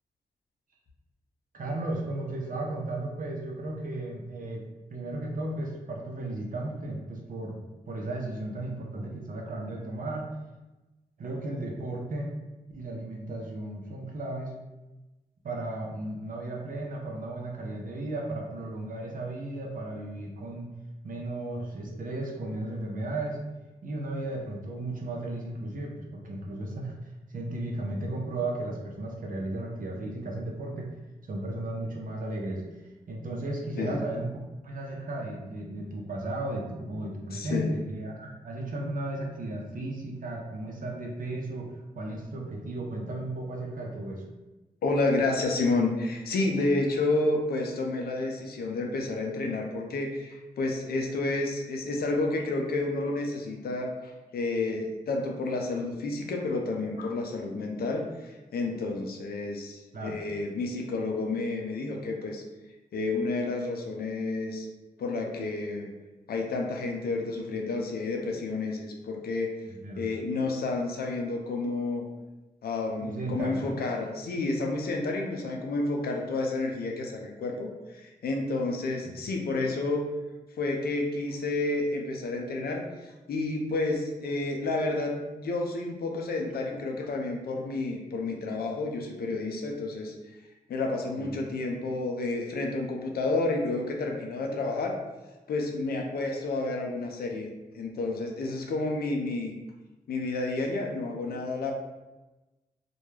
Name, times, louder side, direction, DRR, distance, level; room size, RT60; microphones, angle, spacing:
voice 1, 1.5-7.6 7.9-10.3 11.2-12.3 12.7-14.5 15.4-20.7 21.0-23.4 23.8-30.9 31.3-32.6 33.1-34.3 34.6-44.2 59.9-60.2 69.7-70.2 73.0-73.6 79.0-79.1 91.1-91.4, right 2 dB, 60° right, -1 dB, 0.6 m, -35 dB
voice 2, 37.3-37.7 44.8-62.4 62.9-64.7 65.0-65.9 66.3-69.5 70.0-72.0 72.6-80.1 80.6-90.1 90.7-95.0 95.5-99.6 100.1-101.7, left 2 dB, 75° left, 1 dB, 0.5 m, -30 dB
2.2 x 2.1 x 3.1 m, 1.1 s
cardioid pair, 50°, 16 cm